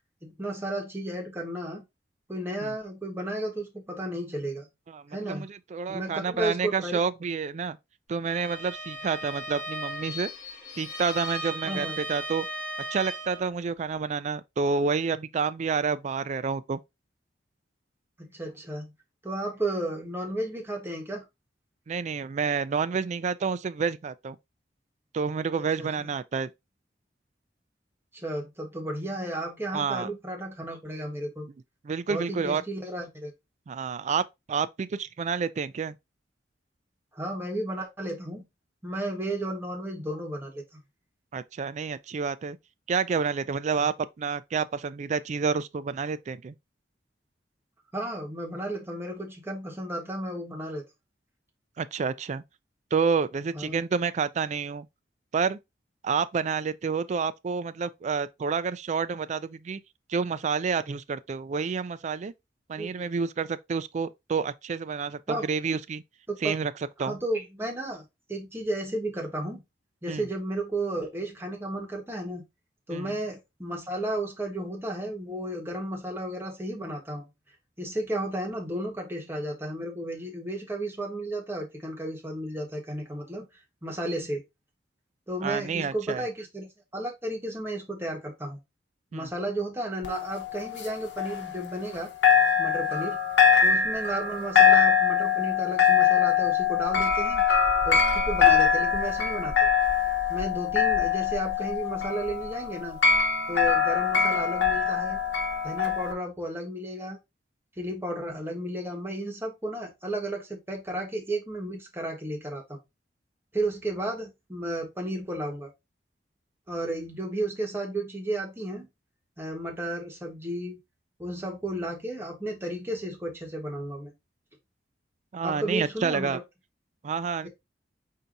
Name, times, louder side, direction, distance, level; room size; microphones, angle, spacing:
voice 1, 0.2-1.8 2.3-4.7 5.1-5.5 5.9-7.0 11.6-12.0 18.2-18.9 19.2-21.2 25.8-26.1 28.1-31.5 32.1-33.3 37.1-38.4 38.8-40.8 43.8-43.9 47.9-50.8 53.5-53.8 62.8-63.1 65.3-65.4 66.3-66.6 67.0-69.6 70.0-72.4 72.9-77.3 77.8-83.4 83.8-84.4 85.3-88.6 89.1-92.1 92.6-93.2 93.6-97.4 97.9-99.7 100.3-103.0 103.5-105.2 105.6-107.2 107.8-112.8 113.5-115.7 116.7-118.9 119.4-120.8 121.2-124.1 125.4-126.4 127.4-127.5, right 1 dB, 15° right, 1.3 m, -33 dB
voice 2, 4.9-7.8 8.1-10.3 10.8-12.5 12.9-16.8 21.9-24.4 25.1-26.5 29.7-30.1 31.8-32.6 33.7-35.9 41.3-42.6 42.9-46.5 51.8-52.4 52.9-54.9 55.3-55.6 56.0-59.8 60.1-62.3 62.7-66.0 66.4-66.7 67.0-67.2 70.1-70.3 72.9-73.2 85.4-86.3 89.1-89.3 125.3-126.4 127.0-127.5, right 5 dB, 40° right, 0.3 m, -29 dB
Bowed string instrument, 8.2-13.5, equal, 50° left, 1.4 m, -36 dB
sound 1, 90.0-92.0 92.2-106.1, left 7 dB, 80° left, 1.0 m, -23 dB
4.6 x 2.8 x 3.8 m
head